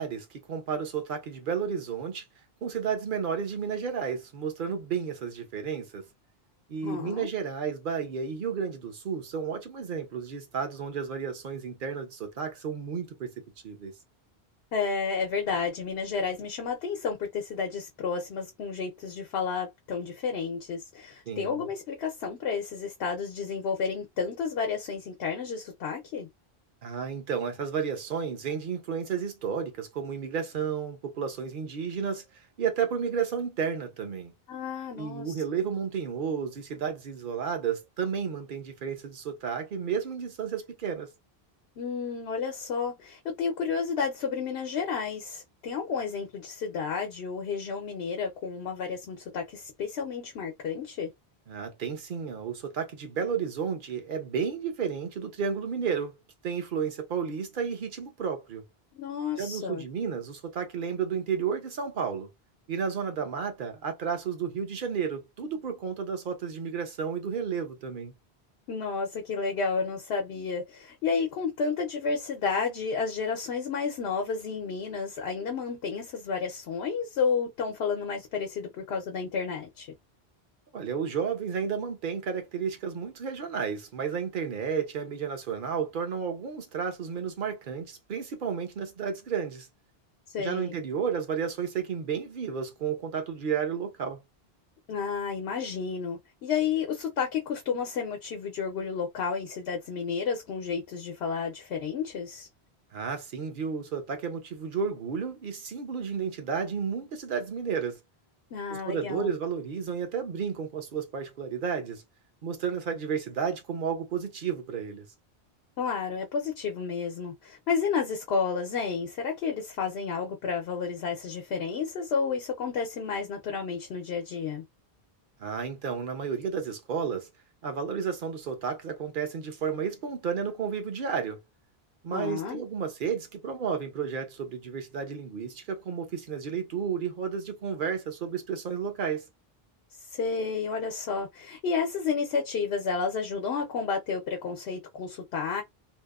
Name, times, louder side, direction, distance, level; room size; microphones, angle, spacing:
voice 1, 0.0-2.2 2.6-6.0 6.7-13.3 13.6-13.9 21.3-21.7 26.8-34.3 34.9-41.1 51.5-56.2 56.4-58.6 59.4-62.3 62.7-68.1 80.7-89.7 90.4-94.2 102.9-108.0 108.7-112.0 112.4-115.0 125.4-127.3 127.6-131.4 132.0-139.2, right 6 dB, 55° right, 0.8 m, -32 dB
voice 2, 6.8-7.3 14.7-26.3 34.5-35.3 41.8-51.1 58.9-59.8 68.7-79.9 90.3-90.8 94.9-102.5 108.5-109.3 115.8-124.6 132.1-132.6 140.1-145.6, left 5 dB, 80° left, 0.8 m, -31 dB
2.8 x 2.0 x 2.3 m
omnidirectional pair, 1.1 m